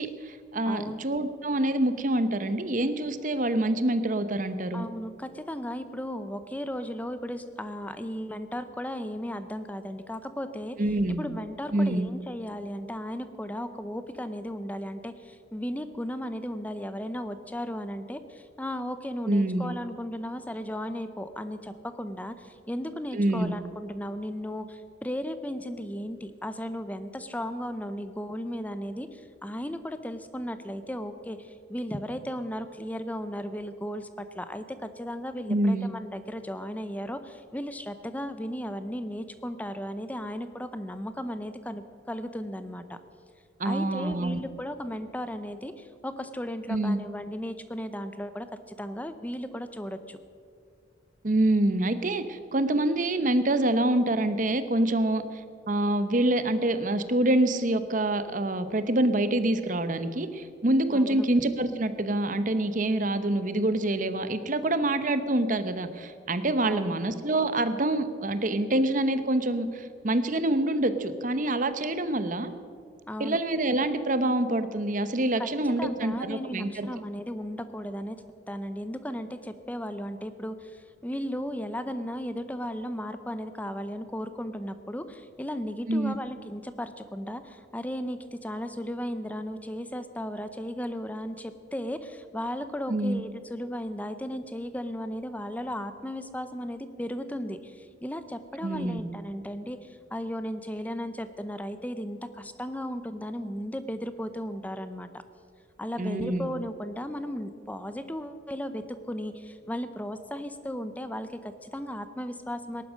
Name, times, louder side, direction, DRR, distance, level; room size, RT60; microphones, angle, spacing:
voice 1, 0.0-4.9 10.8-11.3 11.7-12.1 19.3-19.7 23.1-23.5 35.5-35.9 43.6-44.4 46.7-47.0 51.2-55.2 55.7-72.5 73.2-76.9 85.9-86.2 92.9-93.2 98.6-99.1 106.0-106.5, right 1 dB, 45° right, 11 dB, 0.9 m, -26 dB
voice 2, 0.7-1.0 4.7-10.8 11.2-43.0 43.6-50.2 60.9-61.3 66.6-67.0 73.1-73.4 75.4-78.2 78.5-105.1 105.8-112.8, equal, 10° left, 10 dB, 0.7 m, -35 dB
18.5 x 11.0 x 6.3 m, 2.2 s
head